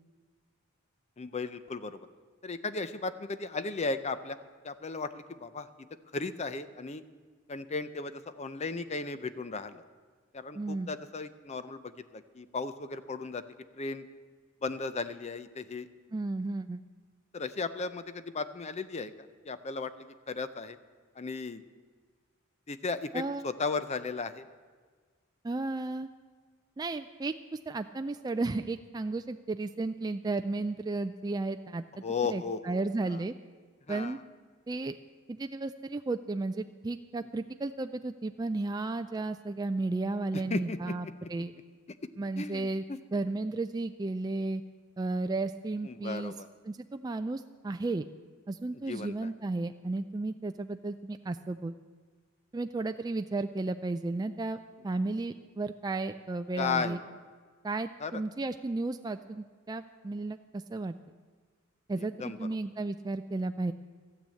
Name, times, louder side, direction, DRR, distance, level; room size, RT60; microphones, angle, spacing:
voice 1, 1.2-2.1 2.4-4.4 4.6-5.9 6.1-7.0 7.5-9.8 10.3-13.5 13.7-14.1 14.6-15.9 17.3-20.8 21.2-21.6 22.7-24.5 32.0-33.2 33.9-34.2 40.3-41.3 42.4-43.0 45.8-46.5 48.7-49.3 56.6-57.0 58.0-58.2 62.0-62.4, left 4 dB, 30° left, 12 dB, 0.6 m, -36 dB
voice 2, 10.6-10.9 16.1-16.8 23.1-23.4 25.4-26.1 26.8-27.3 27.7-31.8 32.3-33.3 33.9-34.2 34.7-35.0 35.3-41.0 41.3-41.5 42.2-42.8 43.1-44.6 45.0-46.3 46.7-48.1 48.5-51.8 52.5-54.6 54.8-57.0 57.6-60.9 61.9-63.7, right 2 dB, 20° right, 8 dB, 0.3 m, -33 dB
13.5 x 9.1 x 8.4 m, 1.5 s
head